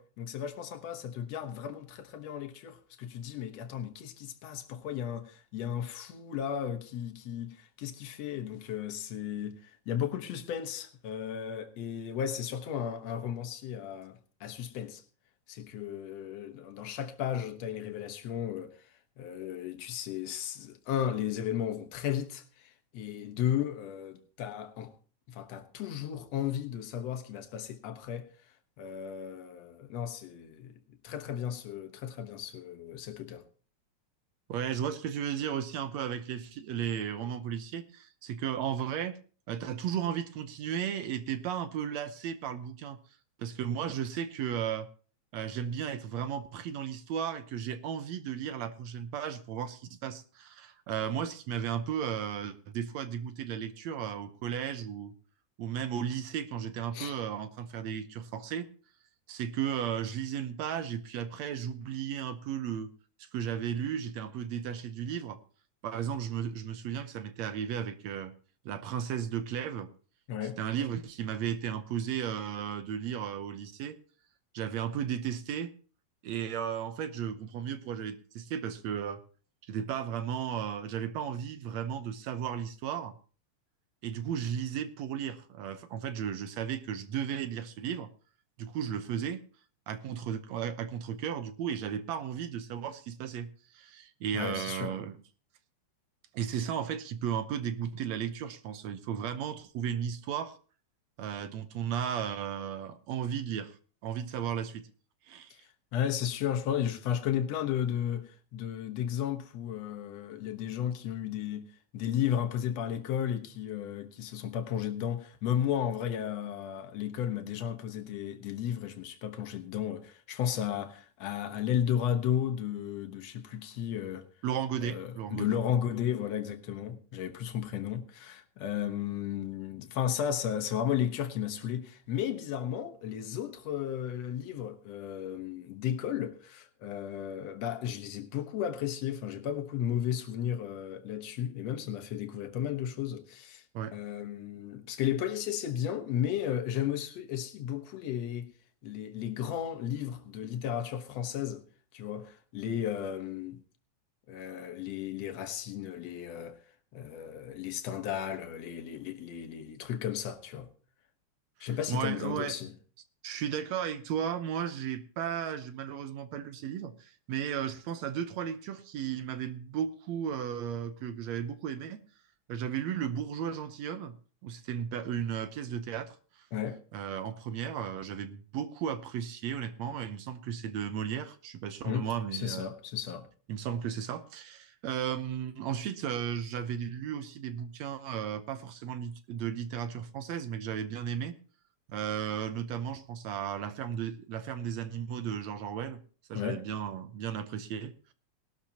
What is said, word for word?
Donc c'est vachement sympa, ça te garde vraiment très très bien en lecture, parce que tu te dis, mais attends, mais qu'est-ce qui se passe? Pourquoi il y a un, il y a un fou là euh, qui, qui, qu'est-ce qu'il fait? Donc euh, c'est, il y a beaucoup de suspense, euh, et ouais, c'est surtout un, un romancier à, à suspense. C'est que euh, dans dans chaque page, tu as une révélation, euh, euh, et tu sais, c'est- un, les événements vont très vite, et deux, euh, t'as, en- enfin, t'as toujours envie de savoir ce qui va se passer après. Euh, non, c'est très très bien ce, très très bien ce, cet auteur. Ouais, je vois ce que tu veux dire aussi un peu avec les, fi- les romans policiers. C'est que en vrai, tu as toujours envie de continuer et t'es pas un peu lassé par le bouquin. Parce que moi, je sais que euh, euh, j'aime bien être vraiment pris dans l'histoire et que j'ai envie de lire la prochaine page pour voir ce qui se passe. Euh, moi, ce qui m'avait un peu euh, des fois dégoûté de la lecture euh, au collège ou, ou même au lycée quand j'étais un peu euh, en train de faire des lectures forcées, c'est que euh, je lisais une page et puis après j'oubliais un peu le ce que j'avais lu, j'étais un peu détaché du livre. Par exemple, je me, je me souviens que ça m'était arrivé avec euh, La Princesse de Clèves. C'était Ouais. un livre qui m'avait été imposé euh, de lire euh, au lycée. J'avais un peu détesté et euh, en fait, je comprends mieux pourquoi j'avais détesté parce que euh, j'étais pas vraiment, euh, j'avais pas envie vraiment de savoir l'histoire. Et du coup, je lisais pour lire. Euh, en fait, je, je savais que je devais lire ce livre. Du coup, je le faisais à contre, à contre-cœur, du coup, et j'avais pas envie de savoir ce qui se passait. Et, Ouais, c'est sûr. euh, et c'est ça, en fait, qui peut un peu dégoûter de la lecture, je pense. Il faut vraiment trouver une histoire euh, dont on a euh, envie de lire, envie de savoir la suite. Ouais, c'est sûr. Je pense, je, enfin, je connais plein de, de, de- d'exemples où euh, il y a des gens qui ont eu des, des livres imposés par l'école et qui euh, qui se sont pas plongés dedans. Même moi, en vrai, il y a, l'école m'a déjà imposé des, des livres et je me suis pas plongé dedans. Je pense à, à, à l'Eldorado de, de je sais plus qui, euh, Laurent Godet, euh, Laurent de Godet. Laurent Godet, voilà exactement. J'avais plus son prénom. Euh, Enfin, ça, ça c'est vraiment une lecture qui m'a saoulé. Mais bizarrement, les autres euh, livres euh, d'école, euh, bah, je les ai beaucoup appréciés. Enfin, j'ai pas beaucoup de mauvais souvenirs euh, là-dessus. Et même, ça m'a fait découvrir pas mal de choses. Ouais. Euh, parce que les policiers, c'est bien, mais euh, j'aime aussi, aussi beaucoup les, les, les grands livres de littérature française. Tu vois, les, euh, euh, les, les Racines, les, euh, euh, les Stendhal, les, les, les, les, les trucs comme ça, tu vois. Je sais pas si t'aimes Ouais, bien toi ouais. aussi. Je suis d'accord avec toi. Moi, j'ai pas, j'ai malheureusement pas lu ces livres, mais euh, je pense à deux, trois lectures qui m'avaient beaucoup, euh, que, que j'avais beaucoup aimé. J'avais lu Le Bourgeois gentilhomme, où c'était une, pa- une pièce de théâtre Ouais. euh, en première. Euh, j'avais beaucoup apprécié, honnêtement. Il me semble que c'est de Molière. Je suis pas sûr de Mm, moi, c'est mais euh, ça, c'est ça. il me semble que c'est ça. Euh, ensuite, euh, j'avais lu aussi des bouquins, euh, pas forcément de, lit- de littérature française, mais que j'avais bien aimé. Euh, notamment, je pense à La ferme de, La ferme des animaux de George Orwell. Ça, j'avais Ouais. bien, bien apprécié.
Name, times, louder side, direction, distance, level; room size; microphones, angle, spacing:
voice 1, 0.0-15.0 15.5-18.9 19.2-24.9 25.3-28.3 28.8-30.7 31.0-33.4 56.9-57.1 70.3-70.6 94.3-95.0 105.5-105.6 105.9-111.7 111.9-124.3 124.8-143.6 143.9-148.5 148.8-151.6 151.9-153.6 154.3-156.6 156.9-160.7 161.6-162.7 176.5-176.8 181.9-183.3 196.3-196.7, left 10 dB, 65° left, 2.2 m, -34 dB
voice 2, 34.5-39.2 39.5-43.0 43.4-44.9 45.3-55.2 55.6-58.7 59.3-62.9 63.2-65.4 65.8-68.3 68.7-69.9 70.6-74.0 74.5-75.7 76.2-79.2 79.7-83.2 84.0-88.1 88.6-89.4 89.9-93.5 93.7-95.2 96.3-100.6 101.2-103.8 104.0-104.9 105.3-105.5 124.4-125.6 143.7-143.9 161.6-162.6 163.2-172.0 172.5-174.2 174.4-176.5 176.9-182.6 183.5-191.4 191.9-196.0 196.3-198.1, right 9 dB, 70° right, 2.0 m, -35 dB
19.5 x 12.5 x 2.9 m
omnidirectional pair, 3.4 m